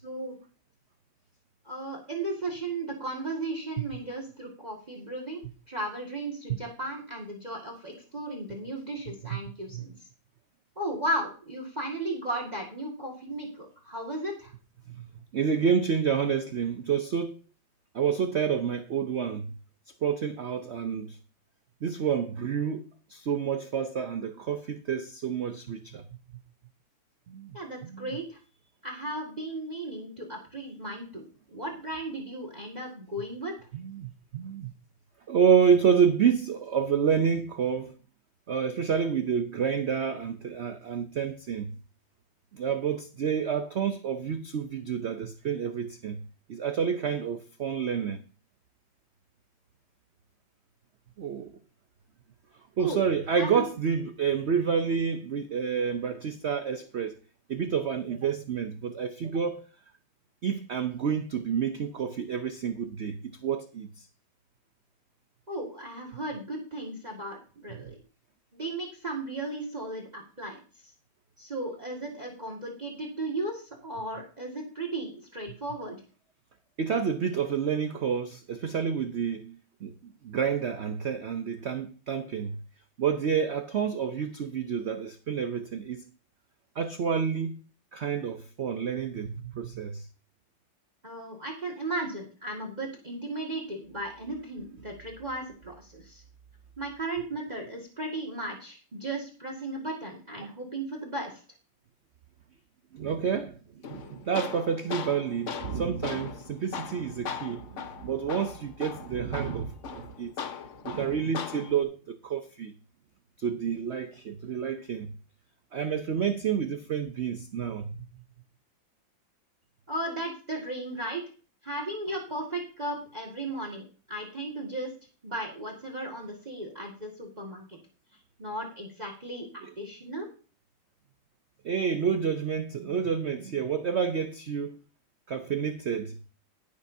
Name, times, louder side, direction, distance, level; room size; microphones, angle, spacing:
voice 1, 0.0-0.4 1.7-9.9 10.8-14.5 27.5-28.4 28.8-31.2 31.5-33.6 52.8-53.0 53.4-53.7 65.5-68.0 68.5-70.6 71.4-76.0 91.0-96.2 96.8-101.4 119.9-121.2 121.6-124.9 125.2-127.8 128.4-130.3, right 1 dB, 25° right, 1.9 m, -35 dB
voice 2, 9.3-9.9 14.9-17.4 17.9-19.5 20.0-21.2 21.8-26.0 27.3-27.6 27.8-28.1 33.7-34.7 35.3-37.9 38.5-41.7 42.5-46.2 46.5-48.2 51.2-51.5 52.8-57.2 57.5-59.6 60.4-64.1 67.8-67.9 76.8-82.6 83.0-86.1 86.8-87.6 87.9-90.1 102.9-110.3 110.8-112.7 113.4-115.1 115.7-118.1 131.6-134.8 135.3-136.2, right 7 dB, 80° right, 0.6 m, -29 dB
Tools, 103.8-111.8, left 7 dB, 55° left, 0.9 m, -39 dB
19.5 x 6.7 x 2.7 m
omnidirectional pair, 2.0 m